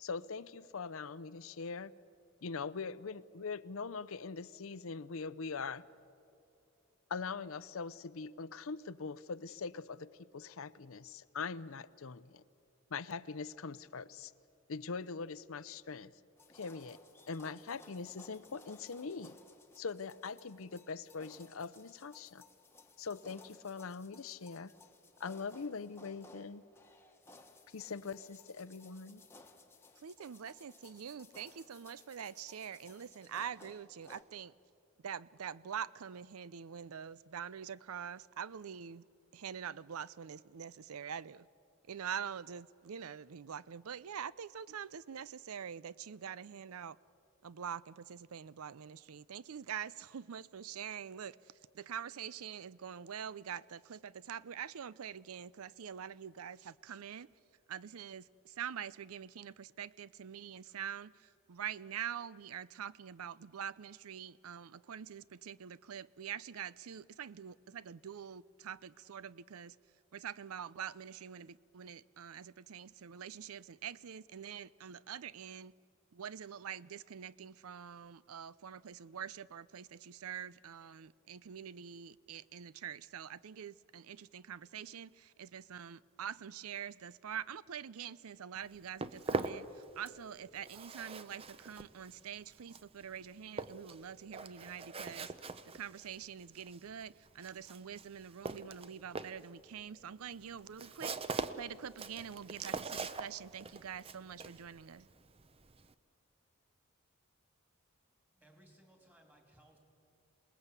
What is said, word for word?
So thank you for allowing me to share. You know, we're, we're, we're no longer in the season where we are allowing ourselves to be uncomfortable for the sake of other people's happiness. I'm not doing it. My happiness comes first. The joy of the Lord is my strength, period. And my happiness is important to me so that I can be the best version of Natasha. So thank you for allowing me to share. I love you, Lady Raven. Peace and blessings to everyone. Please and blessings to you. Thank you so much for that share. And listen, I agree with you. I think that that block come in handy when those boundaries are crossed. I believe handing out the blocks when it's necessary. I do. You know, I don't just, you know, be blocking it. But yeah, I think sometimes it's necessary that you got to hand out a block and participate in the block ministry. Thank you guys so much for sharing. Look, the conversation is going well. We got the clip at the top. We're actually going to play it again because I see a lot of you guys have come in. Uh, this is Sound Bites. We're giving kingdom perspective to media and sound. Right now, we are talking about the block ministry. Um, according to this particular clip, we actually got two. It's like dual. It's like a dual topic, sort of, because we're talking about block ministry when it when it uh, as it pertains to relationships and exes, and then on the other end, what does it look like disconnecting from a former place of worship or a place that you served um, in community in, in the church? So I think it's an interesting conversation. It's been some awesome shares thus far. I'm gonna play it again since a lot of you guys have just come in. Also, if at any time you'd like to come on stage, please feel free to raise your hand, and we would love to hear from you tonight because the conversation is getting good. I know there's some wisdom in the room. We want to leave out better than we came. So I'm going to yield really quick, play the clip again, and we'll get back into discussion. Thank you guys so much for joining us. Every single time I count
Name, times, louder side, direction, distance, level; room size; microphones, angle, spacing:
voice 1, 0.0-1.9 2.4-5.8 7.1-12.4 12.9-14.3 14.7-16.1 16.5-17.0 17.3-19.4 19.8-22.4 23.0-24.7 25.2-26.6 27.7-29.2, left 5 dB, 70° left, 0.6 m, -42 dB
sound 1, 16.4-34.2, left 2 dB, 10° left, 1.3 m, -60 dB
voice 2, 30.0-34.5 35.0-39.0 39.3-41.4 41.9-47.0 47.4-51.4 51.7-57.3 57.7-61.1 61.5-69.7 70.1-75.7 76.1-89.7 90.0-95.3 95.7-101.1 101.6-105.1, right 8 dB, 85° right, 0.5 m, -45 dB
Walk footsteps, 88.6-90.3 90.5-105.9, right 3 dB, 25° right, 0.6 m, -43 dB
voice 3, 108.3-109.8, right 1 dB, 10° right, 2.9 m, -63 dB
27.0 x 19.5 x 8.2 m
head